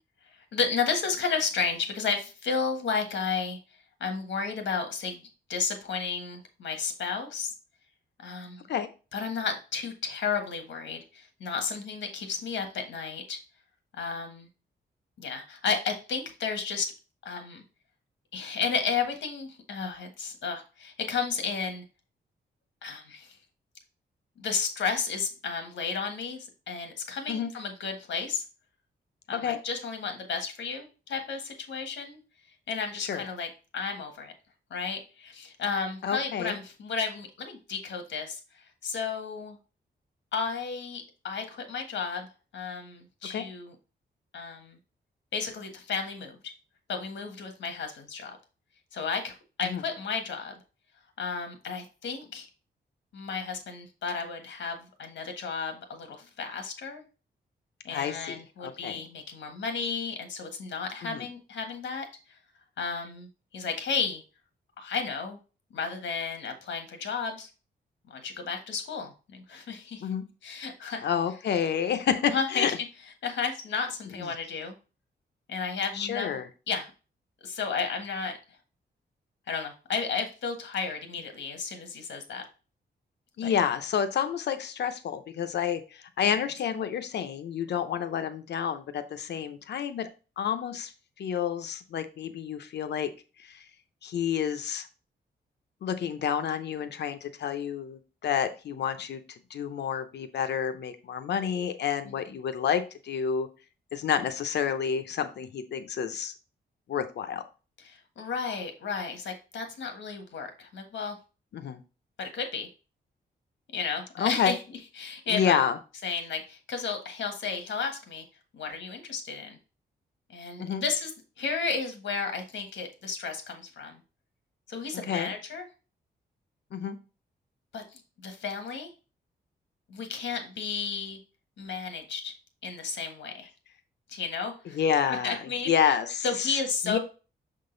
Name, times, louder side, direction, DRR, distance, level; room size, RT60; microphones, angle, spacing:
voice 1, 0.3-3.6 4.0-5.2 5.5-7.5 8.2-8.6 9.1-13.4 13.9-14.5 15.2-16.9 17.2-17.6 18.3-21.8 22.8-23.3 24.4-28.4 29.3-32.2 32.7-33.5 33.7-34.3 34.7-39.6 40.3-42.3 42.5-43.7 44.3-44.8 45.3-46.4 46.9-48.3 48.9-50.5 51.2-52.5 53.1-57.0 57.8-62.0 62.8-64.2 64.8-65.4 65.7-67.5 68.1-70.1 70.4-71.1 72.3-72.7 73.2-74.7 75.5-76.4 76.7-76.9 77.4-78.4 79.5-82.4 83.4-83.5 102.0-102.1 107.8-111.2 112.2-112.7 113.7-114.6 115.0-115.7 116.0-118.2 118.5-119.6 120.3-121.1 121.4-124.0 124.7-125.6 127.7-128.9 129.9-131.2 131.6-132.3 132.6-133.5 134.1-134.8 135.1-135.7 136.2-137.0, left 5 dB, 90° left, 5 dB, 1.4 m, -33 dB
voice 2, 36.0-36.6 43.3-43.4 49.6-49.8 57.9-59.0 61.0-61.3 70.0-70.2 71.0-72.7 74.2-74.3 75.9-76.5 83.4-90.1 90.4-90.9 91.2-93.1 93.4-93.6 94.0-94.9 95.8-99.2 99.5-103.5 103.9-106.3 106.9-107.4 111.5-111.8 114.2-114.5 115.3-115.8 120.6-120.8 124.9-125.3 126.7-127.0 134.7-136.6 136.8-137.0, left 8 dB, 70° left, 10 dB, 0.8 m, -29 dB
6.4 x 3.8 x 3.8 m, 0.33 s
wide cardioid pair, 165°, 18 cm